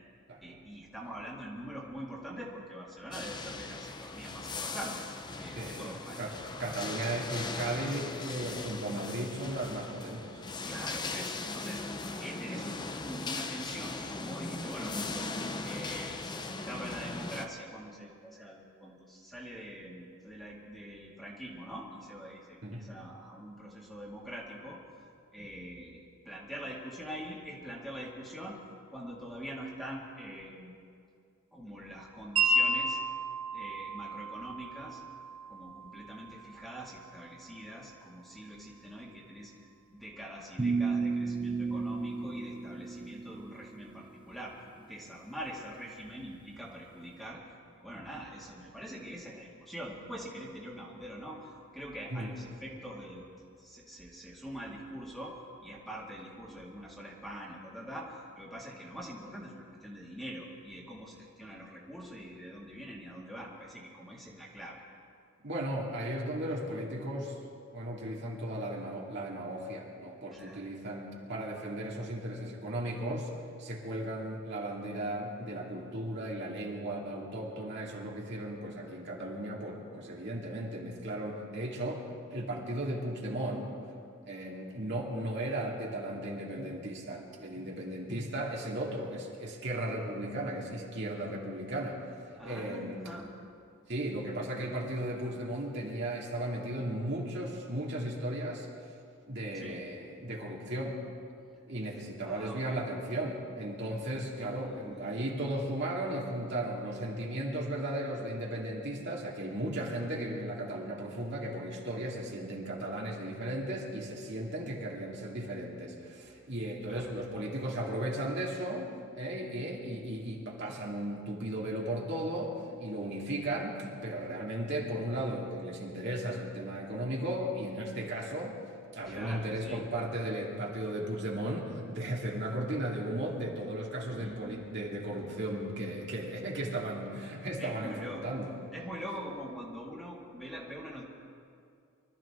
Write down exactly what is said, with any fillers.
Eh, y estamos hablando de números muy importantes porque Barcelona debe ser de las economías más importantes de, de todo el país. Cataluña y Cádiz junto a Madrid son las más potentes. Claro, es, entonces eh, tenés una tensión, como dijiste, bueno, eh, estaba en la democracia cuando se, o sea, cuando se sale de, de la, del franquismo, ¿no? Y se, y se empieza a un proceso democrático. Eh, plantear la discusión ahí es plantear la discusión cuando todavía no están eh, como las condiciones eh, macroeconómicas como completamente fijadas y establecidas, como sí lo existen hoy, que tenés décadas y décadas de crecimiento económico y de establecimiento de un régimen particular. Desarmar ese régimen implica perjudicar. Bueno, nada, eso me parece que esa es la discusión. Después, si querés tener una bandera o no, creo que a los efectos del... Se, se, se suma al discurso y es parte del discurso de una sola España, ta, ta, ta. Lo que pasa es que lo más importante es una cuestión de dinero y de cómo se gestionan los recursos y de dónde vienen y a dónde van. Me parece que como esa es la clave. Bueno, ahí es donde los políticos bueno, utilizan toda la, demago la demagogia, ¿no? Pues utilizan para defender esos intereses económicos, se cuelgan la bandera de la cultura y la lengua autóctona. Eso es lo que hicieron pues aquí en Cataluña, pues, pues evidentemente mezclaron. De hecho, el partido de Puigdemont eh, no, no era de talante independentista. El independentista es el otro, es Esquerra Republicana, que es Izquierda Republicana. Eh, sí, lo que pasa es que el partido de Puigdemont tenía, estaba metido en muchos, muchas historias de, sí. de corrupción y necesitaba desviar la atención. Entonces, claro, ahí todos sumaron y juntaron los sentimientos verdaderos de independentistas. Aquí hay mucha gente que vive en la Cataluña profunda que por historia se sienten catalanes y diferentes y se sienten que querrían ser diferentes. Y entonces los políticos se aprovechan de eso ¿eh? y, y, y pasan un tupido velo por todo y lo unifican, pero realmente por un lado les interesa el tema económico y en este caso había un interés por parte del partido de Puigdemont de hacer una cortina de humo de todos los casos de, de, de corrupción que, que, que estaban, estaban enfrentando. Es muy loco como cuando uno ve, la, ve una noticia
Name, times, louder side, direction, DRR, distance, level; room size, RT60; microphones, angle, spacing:
voice 1, 0.4-6.3 10.6-28.6 28.9-30.7 31.5-33.0 33.5-35.0 35.5-47.4 47.8-53.2 53.6-64.8 70.3-70.7 92.3-93.3 99.5-99.8 102.2-102.8 104.1-105.2 116.9-117.1 129.0-129.8 134.1-134.7 135.2-135.6 137.6-138.4 138.7-141.0, equal, ahead, -4 dB, 2.2 m, -44 dB
sound 1, 3.1-17.5, left 3 dB, 20° left, 0.6 m, -39 dB
voice 2, 5.6-6.3 6.6-10.4 22.6-22.8 52.1-52.3 65.4-67.4 67.7-73.3 73.6-82.0 82.3-83.7 84.3-92.0 92.4-93.0 93.9-98.7 99.3-101.0 101.7-118.9 119.2-128.6 128.9-138.6, right 1 dB, 55° right, -3 dB, 2.3 m, -36 dB
Wind chime, 32.4-38.4, right 1 dB, 85° right, 1.8 m, -34 dB
sound 2, 40.6-43.7, right 4 dB, 25° right, 0.7 m, -33 dB
24.5 x 13.5 x 3.7 m, 2.4 s
head